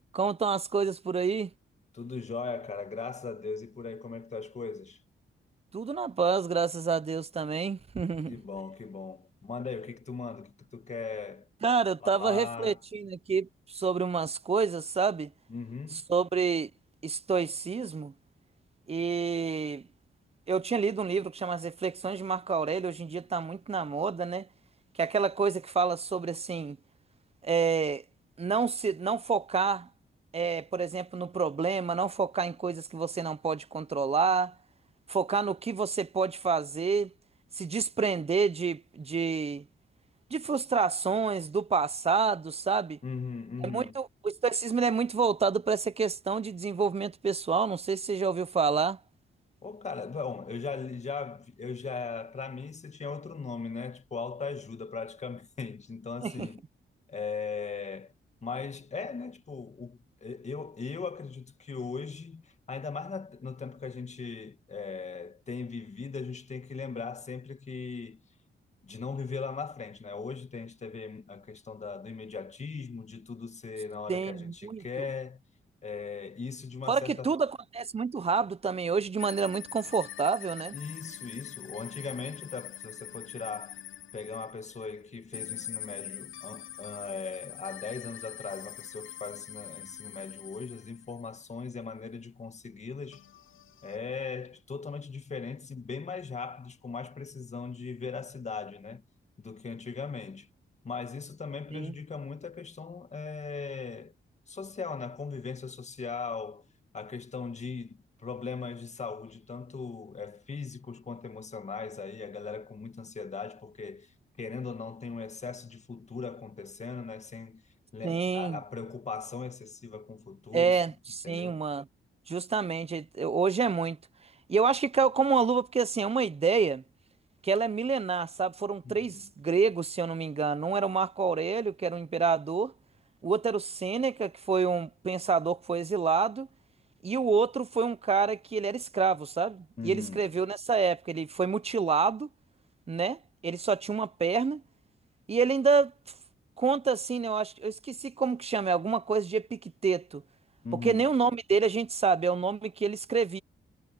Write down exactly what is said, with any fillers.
Como estão as coisas por aí? Tudo jóia, cara, graças a Deus. E por aí, como é que tá as coisas? Tudo na paz, graças a Deus também. Que bom, que bom. Manda aí, o que que tu manda? O que que tu quer Cara, eu tava falar? refletindo aqui sobre umas coisas, sabe? Uhum, Sobre estoicismo e eu tinha lido um livro que chama As Reflexões de Marco Aurélio, hoje em dia tá muito na moda, né? Que é aquela coisa que fala sobre assim, é, não se, não focar, é, por exemplo, no problema, não focar em coisas que você não pode controlar, focar no que você pode fazer, se desprender de, de, de frustrações do passado, sabe? uhum, É uhum. muito, o estoicismo ele é muito voltado para essa questão de desenvolvimento pessoal. Não sei se você já ouviu falar. Ô, cara, bom, eu já, já, eu já, para mim isso tinha outro nome, né? Tipo, autoajuda praticamente. Então, assim, é, mas é, né? Tipo, o, eu, eu acredito que hoje, ainda mais na- no tempo que a gente é, tem vivido, a gente tem que lembrar sempre que de não viver lá na frente, né? Hoje tem, a gente teve a questão da, do imediatismo, de tudo ser na hora que a Tem gente muito. quer, é, isso de uma Fora que certa. tudo acontece muito rápido também, hoje de maneira muito confortável, né? Isso, isso. Ou antigamente, até se você for tirar, pegar uma pessoa aí que fez o ensino médio an- an- é, há dez anos atrás, uma pessoa que faz ensino, ensino médio hoje, as informações e a maneira de consegui-las é totalmente diferentes e bem mais rápidos, com mais precisão de veracidade, né, do que antigamente. Mas isso também Sim. prejudica muito a questão é, social, né, a convivência social, a questão de problemas de saúde, tanto é, físicos quanto emocionais, aí a galera com muita ansiedade, porque querendo ou não tem um excesso de futuro acontecendo, né, sem lem- a, a Sim, preocupação excessiva com o futuro, é, sim, entendeu? uma. Justamente, é, hoje é muito. E eu acho que caiu como uma luva, porque assim, é uma ideia que ela é milenar, sabe? Foram três Uhum. gregos, se eu não me engano. Um era o Marco Aurélio, que era um imperador, o outro era o Sêneca, que foi um pensador que foi exilado, e o outro foi um cara que ele era escravo, sabe? E ele Uhum. escreveu nessa época, ele foi mutilado, né? Ele só tinha uma perna. E ele ainda conta assim, né? Eu acho, eu esqueci como que chama, é alguma coisa de Epicteto, porque nem o Uhum. nome dele a gente sabe, é o nome que ele escrevia.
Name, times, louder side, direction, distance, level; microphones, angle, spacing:
voice 1, 0.1-1.5 5.7-8.4 11.6-15.3 16.1-16.7 17.0-18.1 18.9-19.8 20.5-24.5 25.0-26.8 27.4-28.0 28.4-29.9 30.3-34.5 35.1-37.1 37.6-39.6 40.3-43.0 43.6-49.0 56.2-56.5 74.1-74.8 76.9-80.8 101.7-101.9 118.0-118.6 120.5-121.9 122.3-124.0 124.5-126.8 127.4-132.7 133.2-136.5 137.0-142.3 142.9-144.6 145.3-145.9 146.6-150.2 150.8-153.4, right 5 dB, 30° right, 0.8 m, -28 dB
voice 2, 1.9-5.0 8.3-11.5 12.0-12.8 15.5-16.0 43.0-43.9 49.6-56.6 57.1-58.1 58.4-68.2 68.9-75.4 75.8-77.3 80.7-83.8 84.1-93.2 93.8-99.0 99.4-100.5 100.8-104.1 104.5-106.6 106.9-114.1 114.4-117.6 117.9-120.8 121.2-121.6 128.8-128.9 139.8-140.2 150.6-151.1, left 5 dB, 35° left, 1.9 m, -39 dB
sound 1, 79.2-85.0 85.3-91.4 93.1-94.0, left 11 dB, 80° left, 0.7 m, -44 dB
wide cardioid pair, 120°, 20 cm